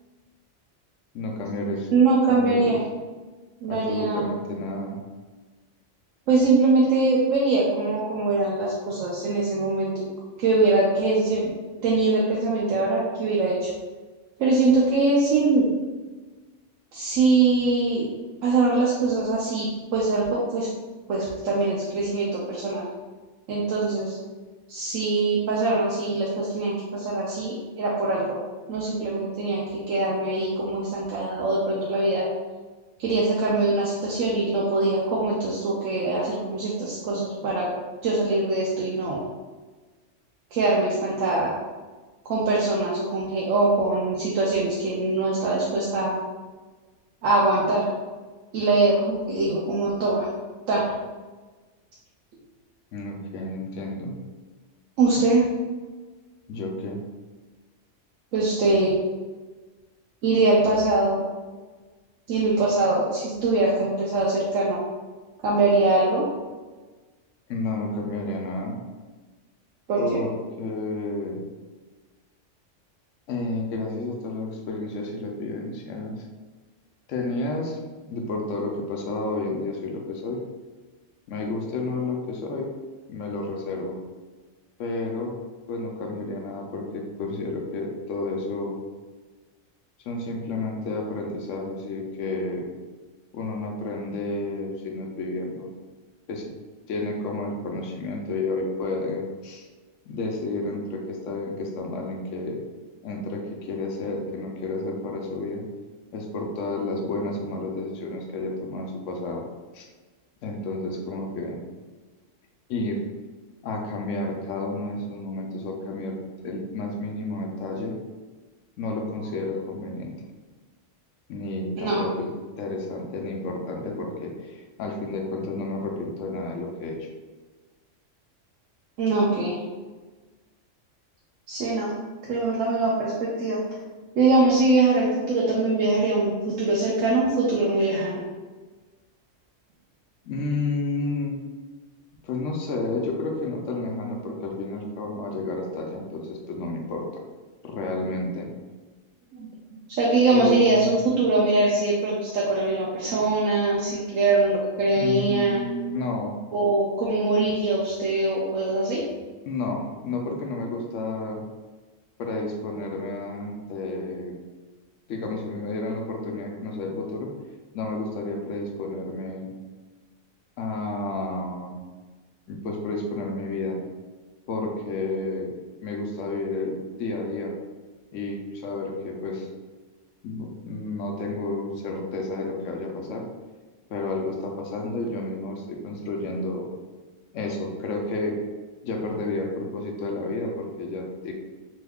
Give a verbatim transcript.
No cambiar eso, No no lo cambiaría, haría. lo haría, Absolutamente nada. pues simplemente vería cómo, cómo eran las cosas en ese momento, que hubiera, qué decisión, teniendo el pensamiento de ahora, que hubiera hecho. Pero siento que si, si pasaron las cosas así, pues algo, pues, pues también es crecimiento personal. Entonces, si pasaron así y las cosas tenían que pasar así, era por algo. No simplemente tenía que quedarme ahí como estancada o de pronto la vida quería sacarme de una situación y no podía cómo, entonces tuvo que hacer como ciertas cosas para yo salir de esto y no quedarme estancada con personas o con, ge- o con situaciones que no estaba dispuesta a aguantar. Y la vida como que digo, como toma, tan. Ok, entiendo. Usted, ¿Yo qué? pues usted iría al pasado y en el pasado, si estuviera con un pasado cercano, ¿cambiaría algo? No, no cambiaría nada. Porque Porque eh, gracias a todas las experiencias y las vivencias tenidas, de por todo lo que he pasado, hoy en día soy lo que soy. Me guste o no lo que soy, me lo reservo. Pero pues no cambiaría nada porque considero que todo eso son simplemente aprendizajes y que uno no aprende si no es viviendo. Que si tiene como el conocimiento y hoy puede decidir entre qué está bien, qué está mal, en qué, entre qué quiere ser, qué no quiere ser para su vida, es por todas las buenas o malas decisiones que haya tomado en su pasado. Entonces, como que ir a cambiar cada uno de esos momentos o cambiar el más mínimo detalle, no lo considero conveniente, ni no, tampoco interesante ni importante porque al fin de cuentas no me arrepiento de nada de lo que he hecho. no, que sí, no, tenemos la misma perspectiva. Digamos, si viajara al futuro, también viajaría a un futuro cercano, un futuro muy lejano. Mm, pues no sé, yo creo que no tan lejano porque al fin y al cabo no va a llegar hasta allá, entonces pues no me importa realmente. O sea, que digamos, Pero irías a un futuro a mirar si de pronto está con la misma persona, si crearon lo que creía, mm, no, o cómo moriría usted, o cosas así. no, no porque no me gusta predisponerme ante, digamos, si a mí me dieran la oportunidad de conocer el futuro, no me gustaría predisponerme a, pues predisponer mi vida porque me gusta vivir el día a día y saber que pues bu- no tengo certeza de lo que vaya a pasar, pero algo está pasando y yo mismo estoy construyendo eso. Creo que ya perdería el propósito de la vida porque ya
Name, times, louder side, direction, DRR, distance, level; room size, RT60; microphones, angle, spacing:
voice 1, 1.1-1.9 2.3-2.8 3.7-5.0 52.9-54.2 56.5-57.0 67.5-68.8 70.0-71.4 73.3-76.2 77.1-80.4 81.3-82.7 83.1-84.0 84.8-85.4 85.7-88.8 90.1-92.7 93.3-95.7 96.3-96.5 96.9-99.7 100.1-102.6 103.0-105.6 106.1-109.5 109.7-109.9 110.4-111.6 112.7-113.0 113.6-116.1 116.4-118.0 118.8-120.1 121.3-127.1 140.2-141.4 142.2-147.2 147.6-148.5 150.3-151.0 154.9-156.4 159.5-161.4 162.2-164.3 165.1-167.3 167.7-169.5 170.6-171.8 172.5-173.8 174.5-175.5 175.8-177.5 178.1-179.5 180.2-183.2 183.9-186.7 187.3-188.4 188.8-191.3, left 2 dB, 80° left, 1 dB, 1.0 m, -31 dB
voice 2, 1.9-2.8 3.6-4.3 6.3-10.1 10.4-11.5 11.8-13.7 14.4-15.7 16.9-18.1 18.4-20.7 21.1-22.8 23.5-24.2 24.7-28.4 28.7-32.3 33.0-37.7 38.0-39.2 40.5-41.5 42.3-46.2 47.2-47.9 48.5-50.3 50.7-50.9 55.0-55.5 58.3-58.9 60.2-61.2 62.3-64.8 65.4-66.2 69.9-70.2 121.8-122.0 129.0-129.6 131.5-132.0 132.2-133.6 134.2-138.3 149.4-149.5 149.9-155.6 156.5-159.0, right 3 dB, 90° right, -4 dB, 1.0 m, -22 dB
3.1 x 2.3 x 3.4 m, 1.3 s
omnidirectional pair, 1.3 m